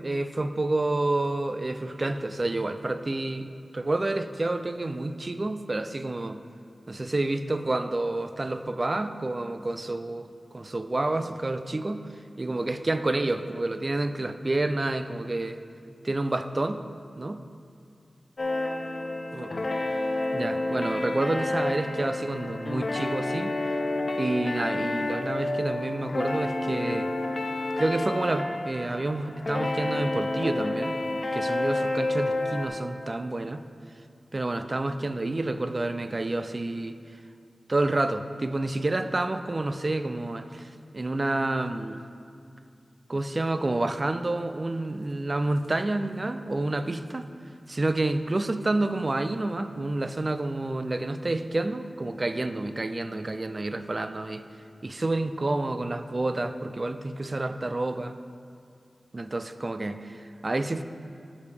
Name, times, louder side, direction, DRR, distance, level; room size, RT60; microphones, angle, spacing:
voice 1, 0.0-6.4 6.9-10.3 10.5-12.0 12.4-15.6 16.0-16.8 17.2-17.4 19.3-19.5 20.3-23.5 24.2-27.1 27.8-31.0 31.3-33.6 34.3-37.0 37.7-42.0 43.1-47.3 47.7-54.5 54.8-58.2 59.1-60.8, right 2 dB, 40° right, 10 dB, 0.3 m, -29 dB
sound 1, 18.4-32.7, left 2 dB, 55° left, 0.6 m, -29 dB
11.5 x 5.0 x 3.4 m, 2.3 s
wide cardioid pair, 65°, 0 cm